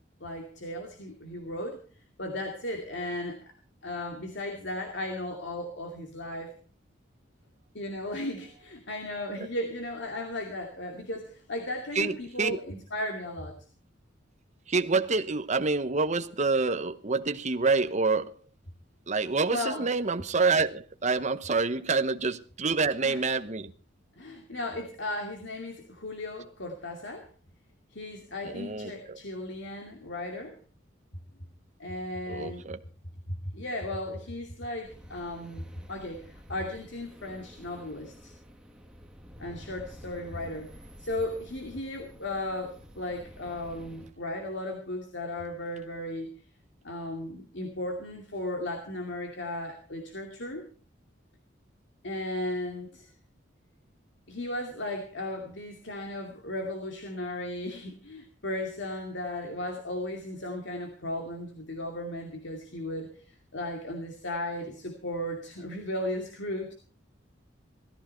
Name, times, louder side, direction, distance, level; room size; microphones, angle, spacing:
voice 1, 0.2-1.8 2.2-3.5 3.8-6.5 7.7-13.6 19.5-19.9 23.0-23.2 24.2-27.3 27.9-30.6 31.8-32.6 33.5-38.3 39.4-46.3 46.8-50.6 52.0-53.1 54.3-66.7, left 1 dB, 65° left, 2.5 m, -36 dB
voice 2, 11.9-12.6 14.7-18.4 19.1-23.7 28.4-28.9 32.3-32.8, right 4 dB, 40° right, 1.0 m, -27 dB
sound 1, 34.8-44.1, equal, 5° right, 1.7 m, -50 dB
17.5 x 14.0 x 4.5 m
head